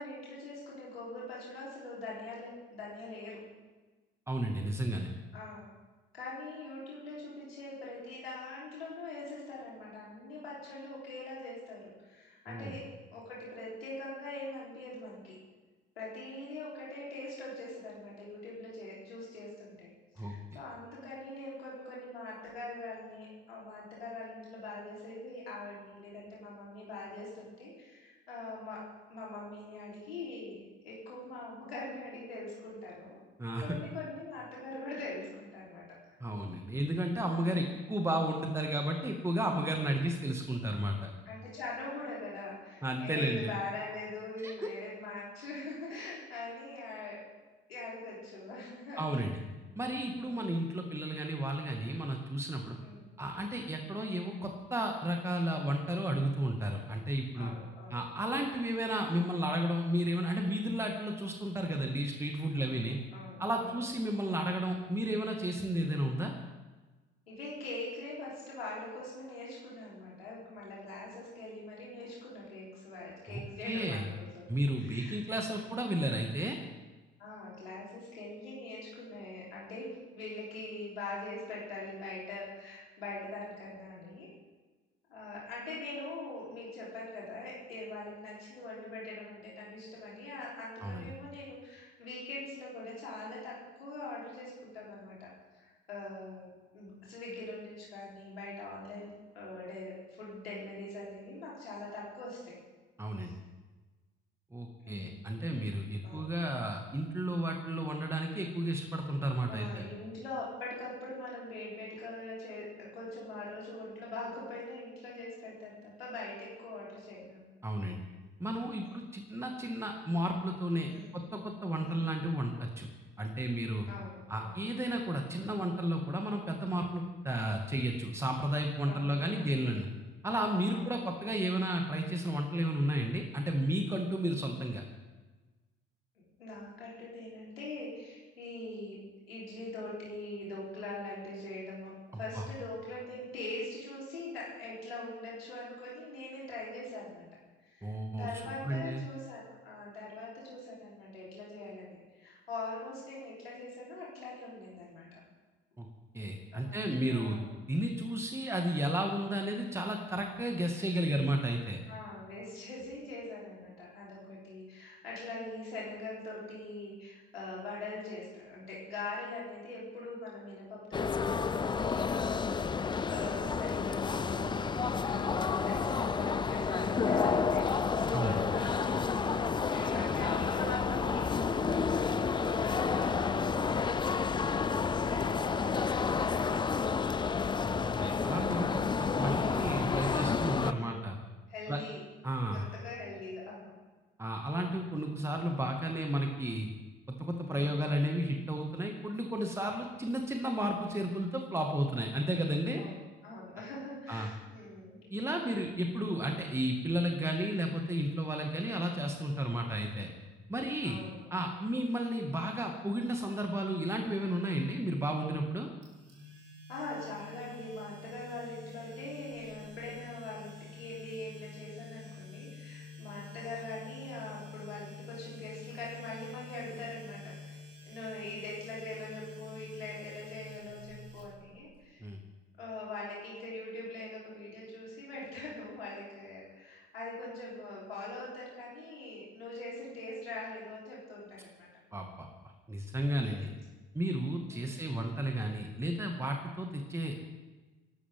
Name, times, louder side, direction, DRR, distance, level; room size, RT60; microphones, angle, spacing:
voice 1, 0.0-3.4 5.3-5.7 6.1-15.4 16.0-19.9 20.2-33.2 33.6-35.8 37.3-37.8 41.3-47.2 47.7-49.0 50.2-50.5 52.8-53.1 57.4-58.1 62.6-63.8 67.3-74.4 74.8-75.7 77.2-84.3 85.1-102.5 103.2-103.3 104.8-105.3 106.0-106.3 109.5-117.4 118.8-119.2 120.9-121.1 121.8-122.0 123.9-124.6 128.9-129.5 130.7-131.0 136.4-139.0 139.3-155.2 156.5-157.5 161.9-178.1 178.5-187.2 190.6-191.1 191.5-192.0 192.5-193.7 197.5-197.9 202.1-202.4 202.8-205.0 210.8-211.4 216.7-232.1 232.6-241.7 243.1-243.4 244.5-244.7, left 2 dB, 80° left, -6 dB, 4.1 m, -43 dB
voice 2, 4.3-5.1 12.5-12.7 20.2-20.3 33.4-33.6 36.2-41.1 42.8-43.5 44.4-44.7 49.0-49.4 49.8-52.8 53.2-57.5 57.9-63.0 63.4-66.3 73.3-74.0 74.5-76.6 90.8-91.1 103.0-103.3 104.5-109.9 117.6-118.0 118.4-122.9 123.2-123.9 124.3-129.9 130.2-134.8 142.3-142.4 147.8-148.3 148.6-149.0 155.8-155.9 156.1-157.4 157.7-161.8 178.1-178.4 187.6-188.7 189.0-191.2 191.7-191.8 192.2-192.7 194.2-196.7 197.1-202.8 204.1-204.3 205.1-210.1 210.5-211.0 211.3-215.7 232.0-232.2 241.9-242.3 242.7-243.5 243.9-247.1, right 1 dB, 10° right, 2 dB, 2.1 m, -33 dB
sound 1, 170.9-190.7, left 5 dB, 15° left, 0.5 m, -30 dB
sound 2, 215.8-231.8, left 4 dB, 50° right, 4.3 m, -49 dB
24.0 x 12.0 x 3.8 m, 1.2 s
figure-of-eight pair, 55°, 29 cm